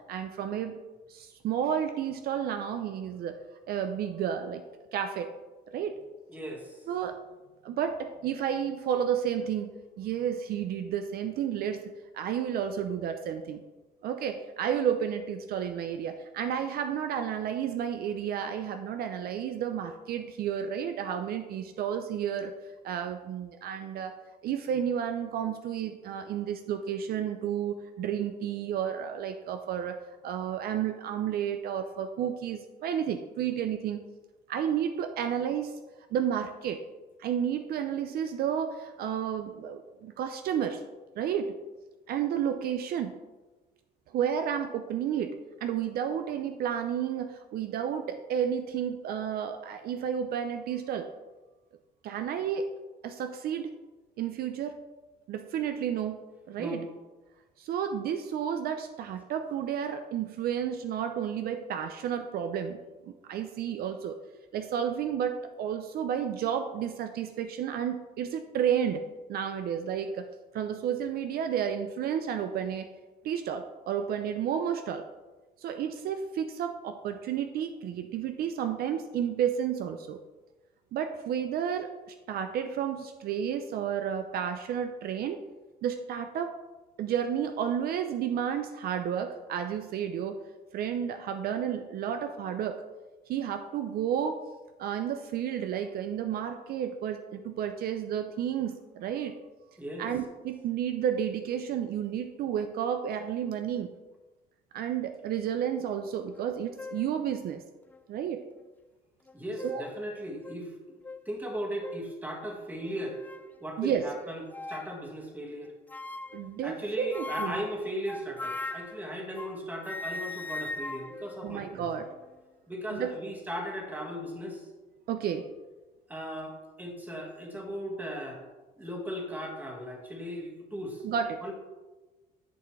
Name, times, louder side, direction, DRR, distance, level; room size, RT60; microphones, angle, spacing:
voice 1, 0.1-0.7 1.1-3.4 3.7-4.6 4.9-5.3 5.7-6.0 6.9-7.2 7.6-9.7 10.0-11.8 12.1-13.6 14.0-22.5 22.8-24.1 24.4-30.0 30.2-34.0 34.5-35.8 36.1-36.8 37.2-40.8 41.2-41.5 42.1-43.1 44.1-51.1 52.0-52.7 53.0-53.7 54.2-54.8 55.3-56.2 56.5-56.8 57.6-62.8 63.2-64.2 64.5-69.0 69.3-70.3 70.5-72.9 73.2-75.0 75.6-80.2 80.9-85.4 85.8-86.5 87.0-90.4 90.7-92.8 93.3-94.4 94.8-99.4 100.0-103.9 104.7-107.6 108.1-108.4 109.6-109.8 113.8-114.1 116.3-117.6 121.4-122.1 122.9-123.1 125.1-125.5 131.0-131.4, right 8 dB, 65° right, 7 dB, 0.6 m, -31 dB
voice 2, 6.3-6.9 56.6-56.9 99.8-100.1 109.3-111.0 111.3-113.2 113.6-114.4 114.7-115.7 116.6-121.9 122.7-124.7 126.1-128.4 128.8-131.1 131.4-131.5, equal, 10° right, 0 dB, 1.7 m, -37 dB
sound 1, 106.3-106.5 106.8-107.2 107.9-108.0 109.3-110.0 110.4-110.6 111.0-111.2 111.8-112.1 112.8-113.5 114.5-115.0 115.9-116.5 117.1-119.6 119.8-122.2, left 2 dB, 10° left, 0.3 m, -39 dB
10.5 x 5.9 x 3.2 m, 1.2 s
cardioid pair, 110°, 17 cm